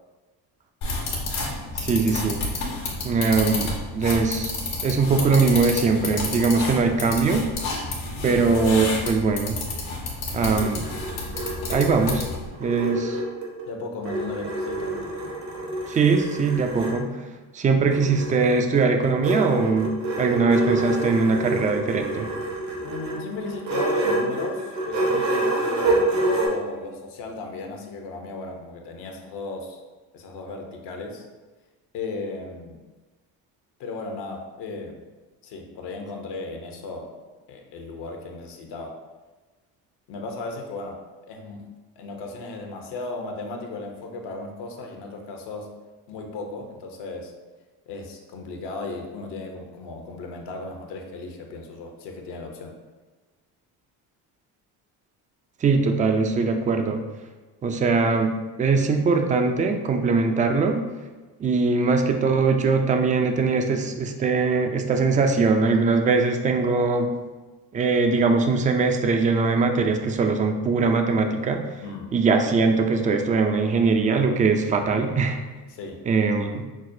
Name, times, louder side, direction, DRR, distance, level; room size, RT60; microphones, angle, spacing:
sound 1, 0.8-12.5, left 2 dB, 80° left, 1.2 m, -30 dB
voice 1, 1.8-2.4 3.0-4.5 4.8-7.5 8.2-9.6 10.3-10.9 11.7-12.3 12.6-13.2 15.9-17.1 17.5-22.3 55.6-57.0 57.6-60.8 61.4-67.1 67.7-71.6 72.1-75.4 76.1-76.7, right 4 dB, 20° right, 5 dB, 0.3 m, -21 dB
sound 2, 10.6-13.7 14.0-17.0 17.9-26.5, right 2 dB, 80° right, 1.2 m, -27 dB
voice 2, 13.7-15.1 22.8-29.8 30.1-31.2 31.9-32.8 33.8-35.0 35.4-37.1 37.5-39.0 40.1-41.0 41.3-41.7 42.0-45.7 46.1-47.3 47.9-52.7 71.8-72.1 75.7-76.0, left 3 dB, 65° left, 3 dB, 0.8 m, -35 dB
6.0 x 2.1 x 2.6 m, 1.2 s
supercardioid pair, 65°, 45 cm